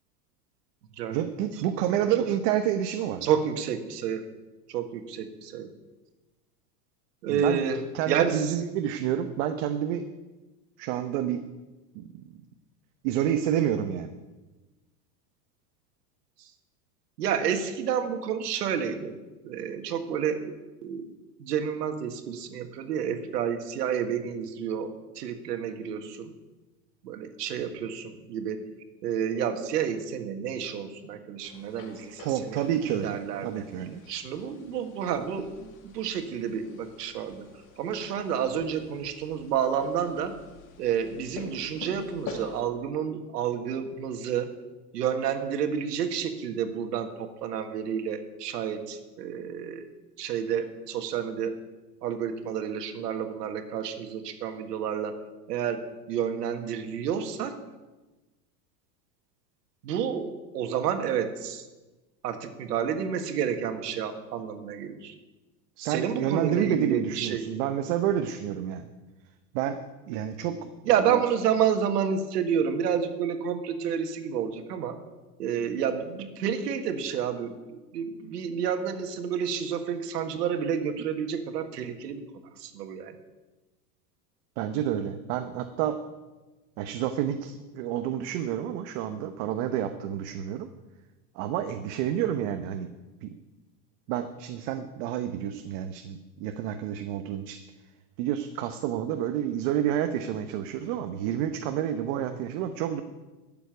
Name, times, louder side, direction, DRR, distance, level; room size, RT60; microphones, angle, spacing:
voice 1, 1.1-3.3 7.3-7.6 7.9-10.0 10.8-11.4 11.9-12.2 13.0-14.1 32.2-34.0 65.8-68.9 69.5-69.8 70.1-71.2 84.6-86.0 86.8-90.7 91.3-92.9 93.2-93.3 94.1-97.6 98.2-103.0, right 10 dB, 50° right, 8 dB, 1.0 m, -29 dB
voice 2, 3.2-4.2 4.7-5.7 7.2-7.8 8.1-8.5 17.2-19.2 19.4-20.5 20.8-21.1 21.4-26.3 27.0-28.6 29.0-32.6 33.0-33.6 34.1-37.5 37.8-40.4 40.8-44.5 44.9-49.9 50.2-51.6 52.0-55.2 55.5-57.5 59.8-61.7 62.2-65.1 65.8-67.5 70.8-75.0 75.4-77.5 77.9-82.2 82.6-83.1 102.1-102.2, right 8 dB, 90° right, 8 dB, 1.7 m, -30 dB
hammering quiet with neibourhood reverb, 31.4-42.6, left 4 dB, 40° left, 2.2 m, -47 dB
13.5 x 7.2 x 9.1 m, 1.2 s
supercardioid pair, 135°, 47 cm